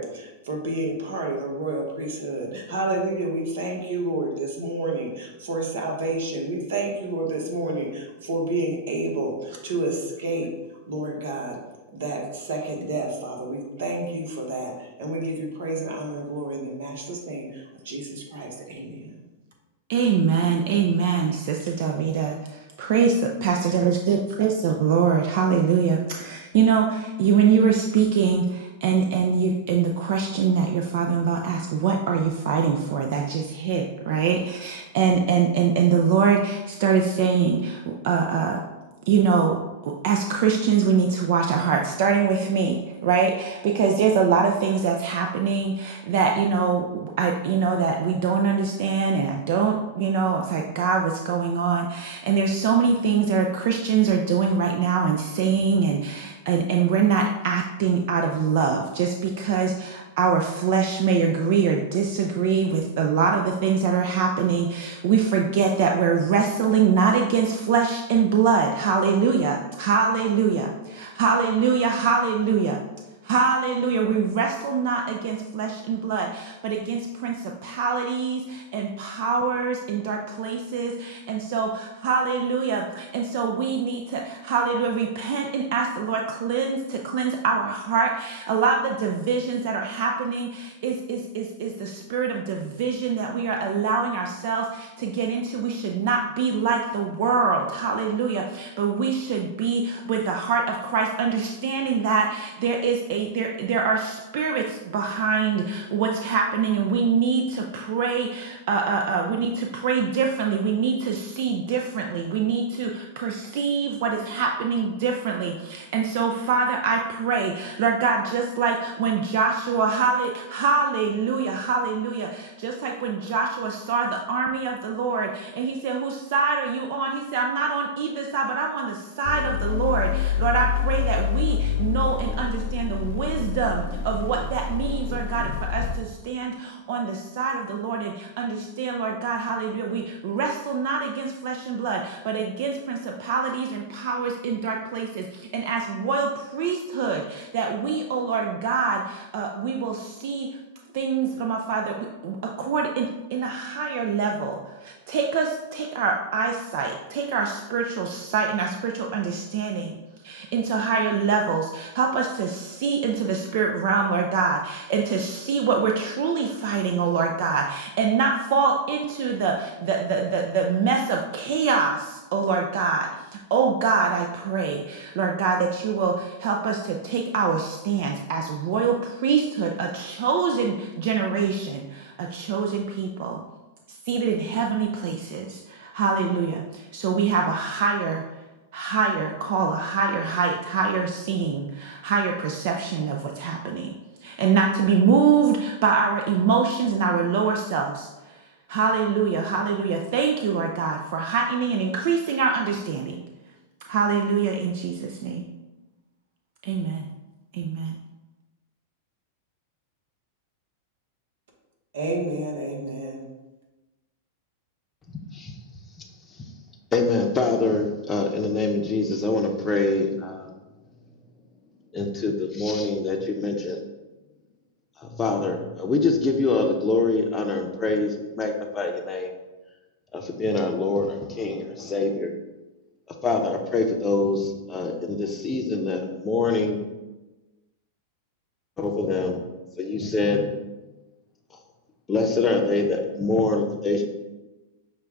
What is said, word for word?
for being part of the royal priesthood. Hallelujah. We thank you, Lord, this morning for salvation. We thank you, Lord, this morning for being able to escape, Lord God, that second death, Father. We thank you for that. And we give you praise and honor and glory in the matchless name of Jesus Christ. Amen. Amen. Amen, Sister Davida. Praise the Pastor Davida. Praise the Lord. Hallelujah. You know, you when you were speaking and and you in the question that your father-in-law asked, what are you fighting for? That just hit, right? And and and, and the Lord started saying, uh, uh, you know, as Christians, we need to watch our hearts, starting with me, right? Because there's a lot of things that's happening that, you know, I, you know, that we don't understand, and I don't, you know, it's like, God, what's going on? And there's so many things that Christians are doing right now and saying, and And, and we're not acting out of love just because our flesh may agree or disagree with a lot of the things that are happening. We forget that we're wrestling not against flesh and blood. Hallelujah. Hallelujah. Hallelujah. Hallelujah. Hallelujah. We wrestle not against flesh and blood, but against principalities and powers in dark places. And so, hallelujah. And so we need to, hallelujah, repent and ask the Lord cleanse to cleanse our heart. A lot of the divisions that are happening is, is, is, is the spirit of division that we are allowing ourselves to get into. We should not be like the world. Hallelujah. But we should be with the heart of Christ, understanding that there is a There, there are spirits behind what's happening, and we need to pray. Uh, uh, uh, we need to pray differently. We need to see differently. We need to perceive what is happening differently. And so, Father, I pray, Lord God, just like when Joshua, hallelujah, hallelujah, just like when Joshua saw the army of the Lord, and he said, whose side are you on? He said, I'm not on either side, but I'm on the side of the Lord. Lord, I pray that we know and understand the wisdom of what that means, Lord God, for us to stand on the side of the Lord and understand, Lord God, hallelujah, we wrestle not against flesh and blood, but against principalities and powers in dark places. And as royal priesthood, that we, oh Lord God, uh, we will see things from our Father according in, in a higher level. Take us, take our eyesight, take our spiritual sight and our spiritual understanding into higher levels. Help us to see into the spirit realm, Lord God, and to see what we're truly fighting, oh Lord God, and not fall into the, the, the, the, the mess of chaos, oh Lord God. Oh God, I pray, Lord God, that you will help us to take our stance as royal priesthood, a chosen generation, a chosen people, seated in heavenly places. Hallelujah. So we have a higher higher call, a higher height, higher seeing, higher perception of what's happening, and not to be moved by our emotions and our lower selves. Hallelujah, hallelujah. Thank you, Lord God, for heightening and increasing our understanding. Hallelujah, in Jesus' name. Amen, amen. Amen, amen. Amen. Father, uh, in the name of Jesus, I want to pray uh, into the morning that you mentioned. Uh, Father, uh, we just give you all the glory, honor, and praise. Magnify your name uh, for being our Lord, our King, our Savior. Uh, Father, I pray for those uh, in this season that mourning over them. For you said, blessed are they that mourn, for they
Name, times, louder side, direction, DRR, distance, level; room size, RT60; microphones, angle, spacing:
voice 1, 0.0-10.5 10.9-11.6 11.9-19.2 211.9-213.3, right 2 dB, 80° right, 1 dB, 1.1 m, -29 dB
voice 2, 19.9-38.6 39.1-72.8 73.2-150.5 150.9-160.0 160.2-183.4 184.1-188.2 188.7-193.9 194.2-198.4 198.7-203.2 203.9-205.5 206.6-207.1 207.5-208.0, right 6 dB, 65° right, 2 dB, 0.4 m, -24 dB
sound 1, 129.3-136.0, left 7 dB, 65° left, 0.4 m, -26 dB
voice 3, 216.9-220.5 221.9-223.8 225.0-229.3 230.1-232.3 233.2-236.8 238.8-239.4 239.8-240.6 242.1-244.0, left 3 dB, 20° left, 2 dB, 0.6 m, -24 dB
6.4 x 2.3 x 3.4 m, 1.1 s
hypercardioid pair, 125°, 0 cm